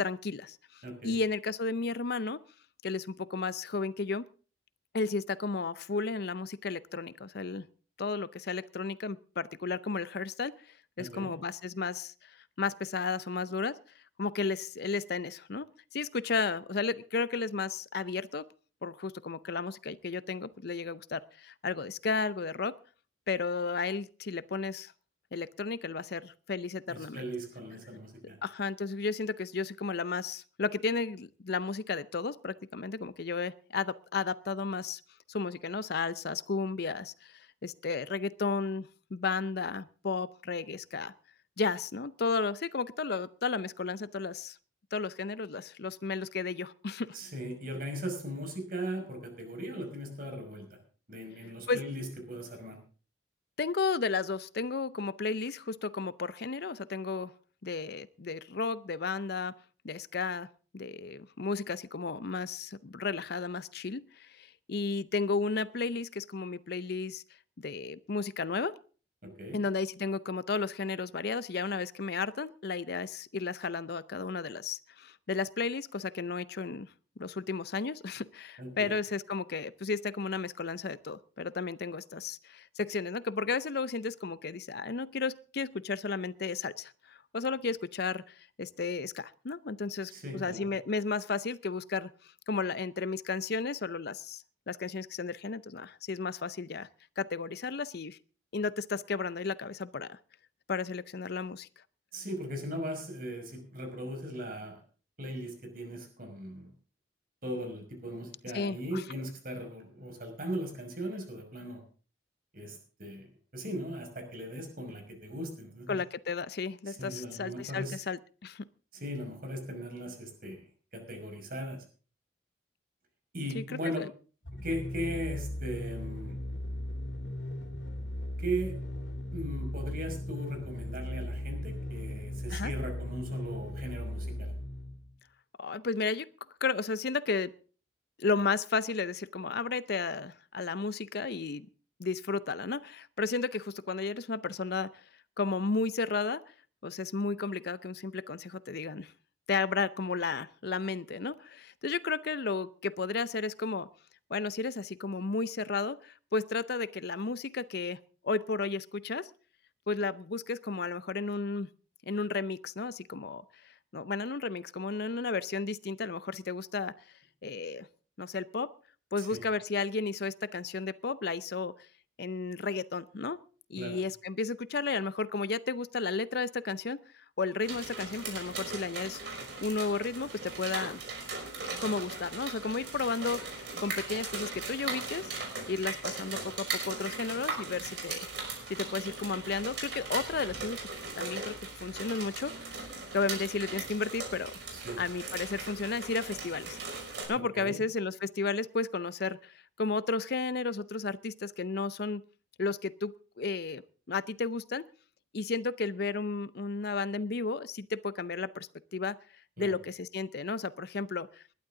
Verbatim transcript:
tranquilas. Y Okey. en el caso de mi hermano, que él es un poco más joven que yo, él sí está como a full en la música electrónica, o sea, él todo lo que sea electrónica, en particular como el hardstyle, es como Okey. bases más más pesadas o más duras, como que él es él está en eso, ¿no? Sí escucha, o sea, él creo que él es más abierto, por justo como que la música que yo tengo, pues, le llega a gustar algo de ska, algo de rock, pero a él si le pones electrónica, él va a ser feliz Es eternamente. feliz con esa música. Ajá, entonces yo siento que yo soy como la más lo que tiene la música de todos prácticamente, como que yo he adap adaptado más su música, ¿no? Salsas, cumbias, este, reguetón, banda, pop, reggae, ska, jazz, ¿no? Todo lo sí, como que todo lo toda la mezcolanza, todas las todos los géneros, las los me los quedé yo. Sí, ¿y organizas tu música por categoría o la tienes toda revuelta? De en en los Pues playlists que puedas armar. tengo de las dos, tengo como playlist justo como por género, o sea, tengo de de rock, de banda, de ska, de música así como más relajada, más chill, y tengo una playlist que es como mi playlist de música nueva, en Okey. donde ahí sí tengo como todos los géneros variados, y ya una vez que me hartan, la idea es irlas jalando a cada una de las de las playlists, cosa que no he hecho en los últimos años, pero Okey. ese es como que, pues sí, está como una mezcolanza de todo, pero también tengo estas secciones, ¿no? Que porque a veces luego sientes como que dices: "Ay, no quiero quiero escuchar solamente salsa, o solo quiero escuchar, este, ska", ¿no? Entonces, o Sí, sea, sí me claro. me es más fácil que buscar como la entre mis canciones, solo las las canciones que sean del género, entonces, nada, sí es más fácil ya categorizarlas y y no te estás quebrando ahí la cabeza para para seleccionar la música. Sí, porque si no vas, eh, si reproduces la playlist que tienes con todo el tipo de música Sí. ahí, tienes que estar o o saltando las canciones o de plano, este, pues sí, ¿no? Hasta que le des con la que te guste. Con la Entonces, que te da, sí, le sí, estás lo lo salte y mejor salte, es salte. sí, lo mejor es tenerlas, este, categorizadas. Sí, Y creo que es bueno, ¿qué qué, este, mm qué, mm, podrías tú recomendarle a la gente que se Ajá. cierra con un solo género musical? Ay, pues mira, yo c creo, o sea, siento que lo más fácil es decir como ábrete a a la música y disfrútala, ¿no? Pero siento que justo cuando ya eres una persona como muy cerrada, pues es muy complicado que un simple consejo te digan te abra como la la mente, ¿no? Entonces, yo creo que lo que podría hacer es como, bueno, si eres así como muy cerrado, pues trata de que la música que hoy por hoy escuchas, pues la busques como a lo mejor en un en un remix, ¿no? Así como, no, bueno, no un remix, como en una versión distinta, a lo mejor si te gusta, eh, no sé, el pop, pues busca Sí. ver si alguien hizo esta canción de pop, la hizo en reguetón, ¿no? Y Claro. es empieza a escucharla y a lo mejor como ya te gusta la letra de esta canción o el ritmo de esta canción, pues a lo mejor si le añades un nuevo ritmo, pues te pueda como gustar, ¿no? O sea, como ir probando con pequeñas cosas que tú ya ubiques, irlas pasando poco a poco a otros géneros y ver si te si te puedes ir como ampliando. Creo que otra de las cosas que también creo que funcionan mucho, que obviamente sí le tienes que invertir, pero a Sí. mi parecer funciona, es ir a festivales, ¿no? Porque a Okey. veces en los festivales puedes conocer como otros géneros, otros artistas que no son los que tú, eh, a ti te gustan, y siento que el ver un una banda en vivo sí te puede cambiar la perspectiva de lo que Claro. se siente, ¿no? O sea, por ejemplo,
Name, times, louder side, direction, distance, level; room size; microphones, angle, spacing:
voice 1, 0.0-2.4 2.8-4.3 4.9-7.7 8.0-10.6 11.0-12.1 12.6-13.8 14.2-18.5 18.8-22.8 23.3-24.9 25.3-27.2 28.4-35.0 35.3-41.1 41.6-44.6 44.9-47.2 51.7-51.8 53.6-57.3 57.6-59.5 59.8-60.5 60.7-67.2 67.6-68.7 69.5-76.9 77.2-92.1 92.5-96.9 97.2-98.2 98.5-100.2 100.7-101.7 108.5-109.0 115.9-118.7 123.5-124.1 132.5-132.7 135.6-136.3 136.6-137.5 138.2-141.7 142.0-144.9 145.4-146.4 146.8-149.1 149.5-153.9 154.3-158.0 158.2-159.3 159.9-161.7 162.1-166.9 167.4-167.9 168.2-168.7 169.1-171.7 172.2-173.4 173.7-181.0 181.8-185.3 185.7-188.3 188.7-190.8 191.1-192.9 193.1-194.5 195.0-196.8 197.3-202.2 202.6-203.8 204.1-204.9 205.3-209.2 209.6-211.4, left 4 dB, 60° left, 0.6 m, -33 dB
voice 2, 0.8-1.2 11.0-11.3 26.9-28.4 47.1-50.8 51.1-52.8 69.2-69.6 78.6-78.9 90.1-90.7 102.1-104.8 105.2-106.7 107.4-111.8 112.5-116.0 116.9-118.0 118.9-120.7 120.9-121.8 123.3-124.1 124.6-126.4 128.4-128.8 129.3-134.5 169.2-169.4 173.8-174.0 194.7-195.0 197.4-197.8 209.6-209.8, equal, 55° right, 5.6 m, -38 dB
sound 1, 124.4-135.2, left 1 dB, 85° left, 2.5 m, -37 dB
sound 2, 177.6-197.2, right 3 dB, 70° right, 5.8 m, -39 dB
20.0 x 12.0 x 3.8 m
head